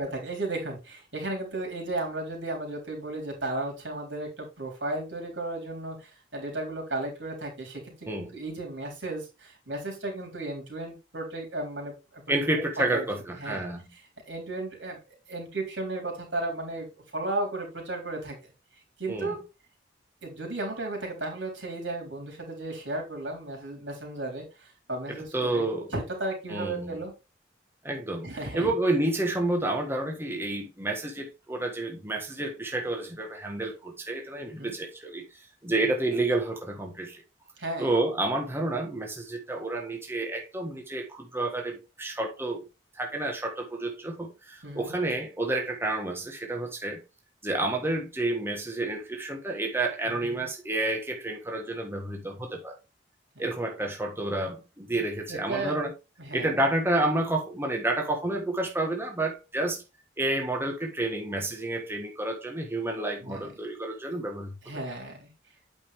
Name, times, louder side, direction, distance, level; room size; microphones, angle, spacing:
voice 1, 0.0-12.2 12.8-13.0 13.4-13.6 14.3-15.0 15.3-16.9 17.1-18.5 19.0-19.4 20.2-25.6 25.9-27.1 28.2-28.7 34.6-34.7 35.8-35.9 37.6-37.9 44.6-44.9 50.1-50.5 55.3-55.8 56.2-56.6 63.2-63.5 64.6-65.3, right 2 dB, 85° right, 3.9 m, -34 dB
voice 2, 12.3-13.9 19.1-19.3 25.1-25.9 26.5-27.0 27.8-35.2 35.6-37.2 37.8-42.6 42.9-47.0 47.4-52.8 53.4-55.9 56.3-59.8 60.2-64.5, right 2 dB, 15° right, 1.4 m, -30 dB
8.5 x 5.4 x 3.5 m
head